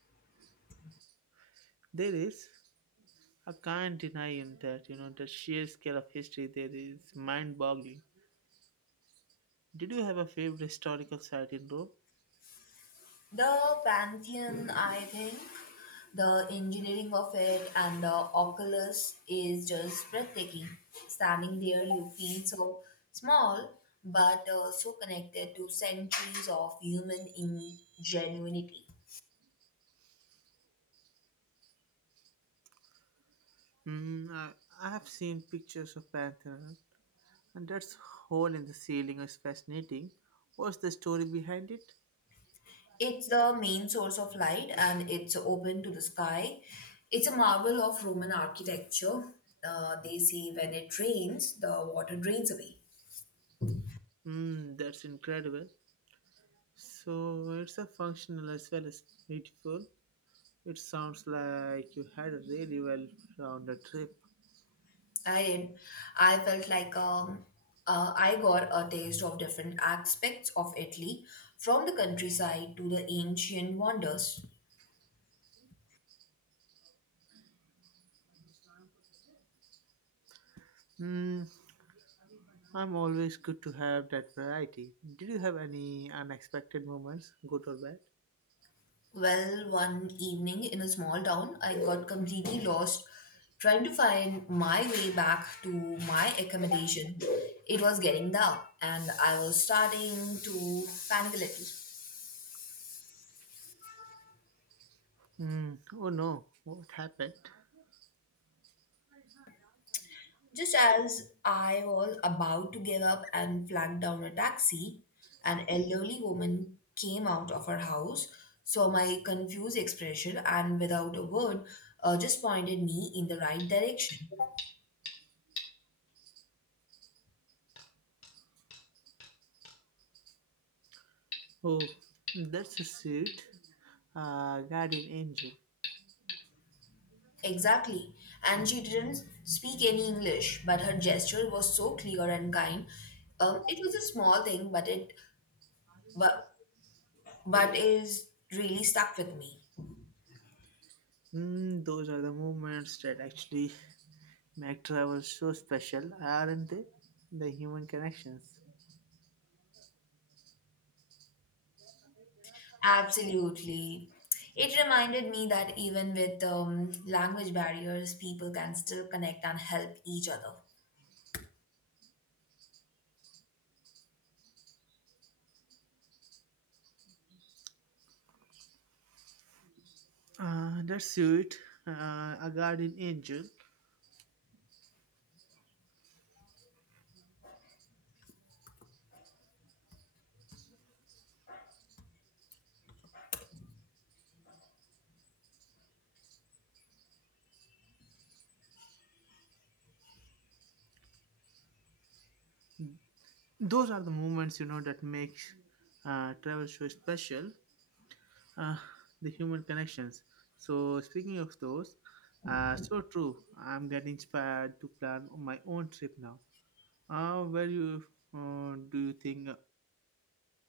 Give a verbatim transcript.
There is. I can't deny in that, you know, the sheer scale of history there is mind boggling. Did you have a favorite historical site in Rome? The Pantheon, I think, the engineering of it and the oculus is just breathtaking. Standing there, you feel so small, but uh, so connected to centuries of human ingenuity. Mm, I, I have seen pictures of Pantheon, and that hole in the ceiling is fascinating. What's the story behind it? It's the main source of light and it's open to the sky. It's a marvel of Roman architecture. Uh, they say when it rains, the water drains away. Mm, that's incredible. So it's a functional as well as beautiful. It sounds like you had a really well rounded trip. I did. I felt like um, uh, I got a taste of different aspects of Italy, from the countryside to the ancient wonders. Mm, I'm always good to have that variety. Did you have any unexpected moments, good or bad? Well, one evening in a small town, I got completely lost trying to find my way back to my accommodation. It was getting dark, and I was starting to panic a little. Mm, oh no, what happened? Just as I was about to give up and flag down a taxi, an elderly woman came out of her house, saw my confused expression, and without a word, uh, just pointed me in the right direction. Oh, that's a sweet uh, guardian angel. Exactly. And she didn't speak any English, but her gesture was so clear and kind. Um, it was a small thing, but it but but is really stuck with me. Mm, those are the moments that actually make travel so special, aren't they? The human connections. Absolutely. It reminded me that even with um, language barriers, people can still connect and help each other. Uh, that's sweet. Uh, a guardian angel. Those are the moments you know that make uh, travel so special. Uh, the human connections. So speaking of those, uh, so true. I'm getting inspired to plan my own trip now. Uh, where you uh, do you think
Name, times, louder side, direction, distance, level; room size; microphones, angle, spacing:
voice 1, 1.9-2.5 3.5-8.0 9.7-11.9 27.6-27.7 33.9-36.8 37.5-40.1 40.6-41.8 54.2-55.7 56.8-59.0 59.3-59.9 60.7-64.1 77.3-77.4 78.7-78.9 79.3-79.4 80.3-80.7 81.0-81.6 82.0-82.1 82.3-88.0 105.4-107.8 109.1-109.5 109.9-110.1 130.9-131.0 131.6-131.9 132.3-133.6 133.8-135.5 136.3-136.4 137.1-137.2 146.0-146.2 151.3-156.9 157.3-159.0 159.7-159.9 161.8-162.8 178.5-178.7 179.9-180.0 180.3-183.5 202.8-203.0 203.6-205.6 206.0-207.5 208.6-210.2 210.6-212.2 212.4-216.4 217.1-218.0 218.3-219.6, right 6 dB, 80° right, 0.5 m, -37 dB
voice 2, 13.3-22.8 23.2-23.8 24.0-28.8 29.1-29.2 42.7-49.3 49.6-52.7 53.6-54.0 65.2-67.4 67.9-74.4 89.1-93.3 93.6-103.0 103.8-104.2 110.1-110.3 110.5-115.0 115.4-124.5 137.4-145.3 146.1-146.5 147.3-148.2 148.5-150.0 162.5-170.5 171.3-171.4 187.4-187.6 191.5-191.6 193.1-193.6 194.5-194.6 212.4-212.9, left 3 dB, 40° left, 1.2 m, -31 dB
sound 1, 123.6-123.8 124.1-124.3 124.6-125.3 125.6-125.8 126.1-126.2 127.3-127.4 127.8-127.9 128.2-128.3 128.7-128.8 129.2-129.3 129.6-129.8 131.3-131.4 131.8-131.9 132.3-132.4 132.8-132.9 133.3-133.4 134.9-135.0 135.4-135.5 135.8-135.9 136.3-136.4, left 3 dB, 60° left, 3.0 m, -41 dB
20.5 x 7.8 x 3.3 m
head